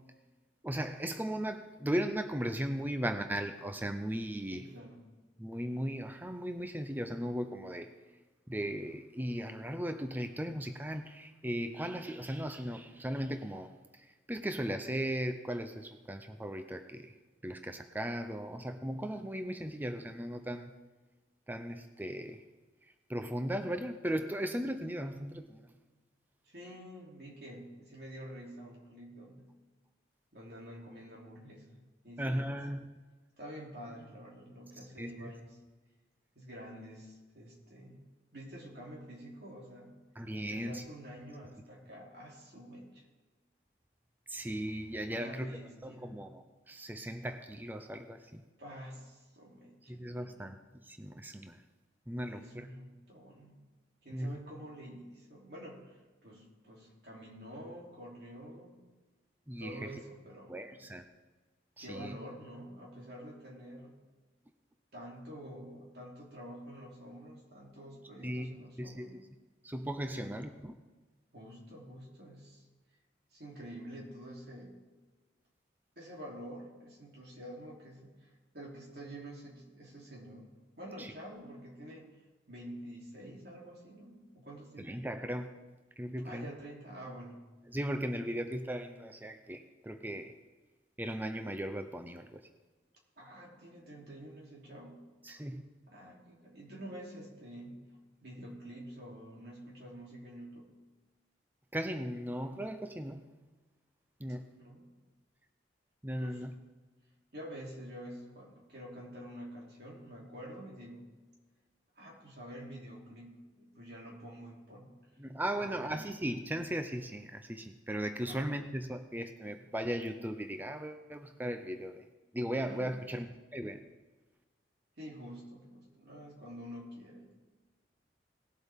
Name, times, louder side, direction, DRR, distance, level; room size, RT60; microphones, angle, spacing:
voice 1, 0.6-4.7 5.4-7.9 8.5-17.1 17.4-20.8 21.5-22.4 23.1-25.7 32.2-33.0 35.0-35.3 40.2-40.8 44.3-45.5 45.8-48.4 49.8-50.6 50.8-51.6 52.1-52.7 54.1-54.4 59.5-59.9 60.5-61.0 61.8-62.1 68.2-68.5 68.8-69.2 69.6-70.7 81.0-81.1 84.8-85.5 86.0-86.5 87.7-90.3 91.0-92.4 95.2-95.6 101.7-103.2 104.2-104.5 106.0-106.5 115.2-122.1 122.3-123.3 123.5-123.8, equal, 10° right, 8 dB, 0.5 m, -37 dB
voice 2, 4.5-5.0 26.4-29.4 30.3-31.8 32.0-32.6 33.4-35.6 36.3-38.0 38.3-39.9 40.5-43.0 45.1-46.1 48.6-50.5 52.3-53.6 54.0-58.8 59.6-60.8 61.8-63.9 64.9-69.2 70.1-70.3 71.3-72.6 73.3-74.8 76.0-80.5 80.8-82.0 82.5-85.0 86.2-87.4 93.2-95.0 95.9-97.8 98.2-100.6 104.6-104.9 106.2-106.5 107.3-111.1 111.9-114.9 115.6-115.9 118.3-118.4 122.7-123.0 125.0-127.3, equal, 60° right, -3 dB, 3.1 m, -48 dB
19.0 x 7.8 x 3.6 m, 1.3 s
head